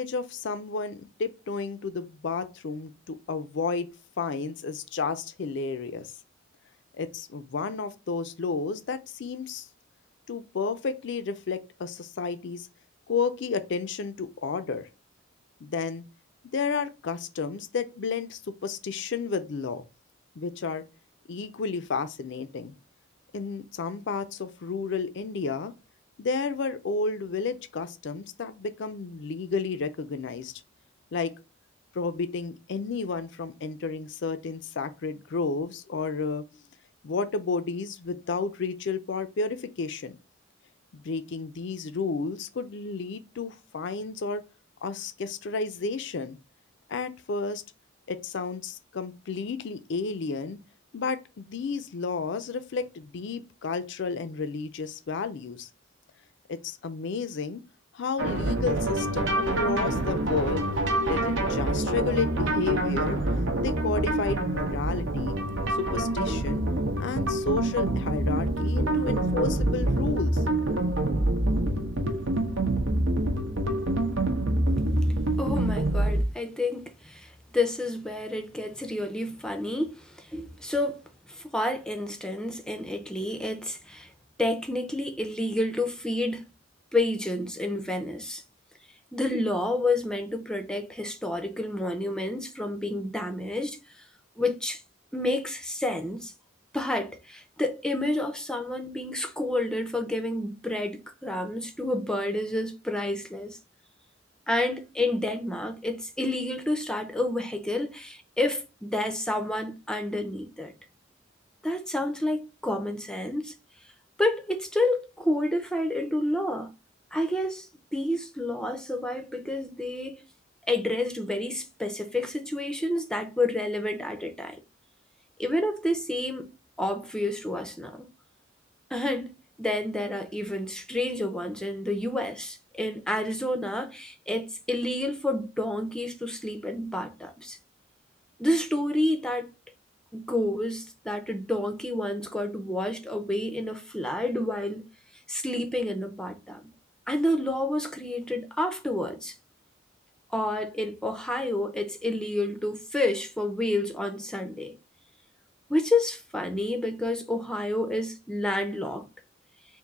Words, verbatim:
Image of someone tiptoeing to the bathroom to avoid fines is just hilarious. It's one of those laws that seems to perfectly reflect a society's quirky attention to order. Then there are customs that blend superstition with law, which are equally fascinating. In some parts of rural India, there were old village customs that become legally recognized, like prohibiting anyone from entering certain sacred groves or uh, water bodies without ritual or purification. Breaking these rules could lead to fines or ostracization. At first, it sounds completely alien, but these laws reflect deep cultural and religious values. It's amazing how legal systems across the world didn't just regulate behavior, they codified morality, superstition, and social hierarchy into enforceable rules. Oh my god, I think this is where it gets really funny. So, for instance, in Italy, it's technically illegal to feed pigeons in Venice. The law was meant to protect historical monuments from being damaged, which makes sense, but the image of someone being scolded for giving breadcrumbs to a bird is just priceless. And in Denmark, it's illegal to start a vehicle if there's someone underneath it. That sounds like common sense, but it's still codified into law. I guess these laws survive because they addressed very specific situations that were relevant at a time, even if they seem obvious to us now. And then there are even stranger ones in the U S. In Arizona, it's illegal for donkeys to sleep in bathtubs. The story that goes that a donkey once got washed away in a flood while sleeping in a bathtub, and the law was created afterwards. Or in Ohio, it's illegal to fish for whales on Sunday, which is funny because Ohio is landlocked.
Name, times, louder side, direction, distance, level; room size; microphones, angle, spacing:
voice 1, 0.0-3.9 4.2-6.1 7.0-9.7 10.3-12.7 13.1-14.9 15.6-16.0 16.5-19.8 20.4-20.8 21.3-22.7 23.3-25.7 26.2-30.5 31.1-31.3 31.9-36.6 37.0-40.2 40.9-44.4 44.8-46.4 46.9-47.6 48.1-50.6 50.9-55.7 56.5-57.6 57.9-60.6 61.1-63.2 63.6-65.4 65.8-66.6 67.0-70.4, left 4 dB, 65° left, 0.4 m, -31 dB
sound 1, 58.2-76.3, right 1 dB, 80° right, 0.8 m, -26 dB
voice 2, 75.4-84.1 84.4-86.4 86.9-88.4 89.1-93.8 94.4-94.8 95.1-96.3 96.7-103.6 104.5-110.7 111.6-113.5 114.2-116.7 117.1-117.7 117.9-120.2 120.7-124.6 125.4-126.5 126.8-128.1 128.9-137.6 138.4-139.5 140.1-144.8 145.3-146.7 147.1-149.3 150.3-154.7 155.7-159.1, left 1 dB, 5° left, 0.5 m, -29 dB
3.7 x 2.6 x 4.0 m
head